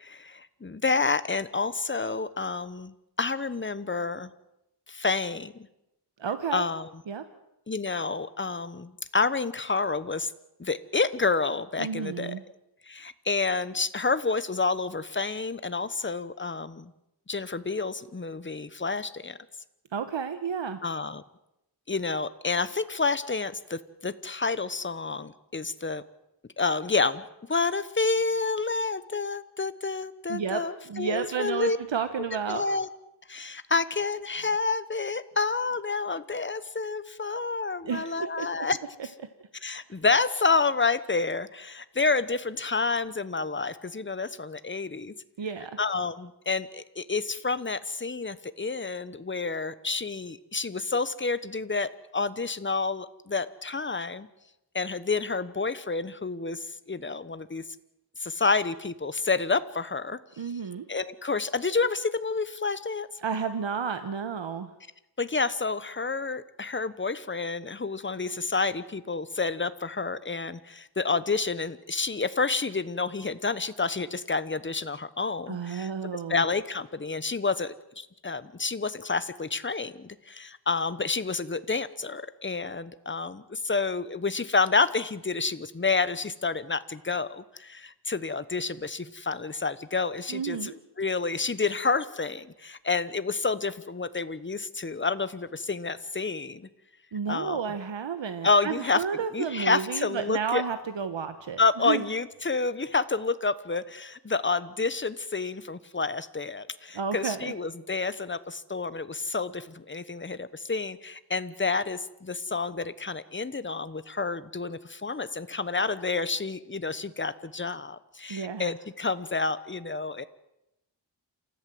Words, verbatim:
That and also, um, I remember Fame. Okay. Um, Yep. you know, um, Irene Cara was the it girl back in the day, Mhm. and sh her voice was all over Fame and also, um, Jennifer Beals movie, Flashdance. Okay, yeah. Um, you know, and I think Flashdance, the the title song is the uh, yeah, "What a feeling, da da da da da, Yep, yep, feels I know what relief you're talking in the about. pit. I can have it all now, I'm dancing for my life." That song right there. There are different times in my life 'cause, you know, that's from the eighties, Yeah. um, and i i it's from that scene at the end where she she was so scared to do that audition all that time, and her then her boyfriend, who was, you know, one of these society people, set it up for her, Mhm. and, of course uh, did you ever see the movie Flashdance? I have not, no. But, yeah, so her her boyfriend, who was one of these society people, set it up for her and the audition, and she at first, she didn't know he had done it, she thought she had just gotten the audition on her own for this Oh. ballet company, and she wasn't, um, she wasn't classically trained, um, but she was a good dancer, and, um, so when she found out that he did it, she was mad, and she started not to go to the audition, but she finally decided to go, and she just Mhm. really she did her thing, and it was so different from what they were used to. I don't know if you've ever seen that scene. No, I Um, haven't. oh, you I've have to heard of you the have to movie, but look now I it have to go watch it. up on YouTube. You have to look up the the audition scene from Flashdance 'cause she Okay. was dancing up a storm, and it was so different from anything they had ever seen, and that is the song that it kinda ended on with her doing the performance, and coming out of there, she, you know, she got the job, and Yeah. she comes out, you know, a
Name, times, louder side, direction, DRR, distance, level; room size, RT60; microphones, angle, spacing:
voice 1, 0.0-4.3 4.9-5.7 6.5-6.9 7.7-10.3 10.6-12.3 12.9-16.9 17.3-19.4 20.8-21.2 21.9-26.0 26.6-31.8 32.2-32.9 33.3-38.8 39.6-45.1 45.8-54.3 54.7-57.6 58.2-60.2 60.9-63.1 65.2-96.7 97.3-97.6 98.4-99.0 99.3-100.6 101.6-120.2, left 4 dB, 25° left, 14 dB, 1.0 m, -29 dB
voice 2, 6.2-6.7 7.1-7.2 11.8-12.4 19.9-20.8 30.3-32.6 37.8-38.5 45.4-45.8 60.4-60.8 63.2-64.7 75.5-76.4 90.3-90.7 97.1-102.0 106.9-107.5 118.3-118.7, right 6 dB, 85° right, 9 dB, 1.3 m, -31 dB
28.0 x 14.5 x 7.8 m, 0.87 s
wide cardioid pair, 100°, 44 cm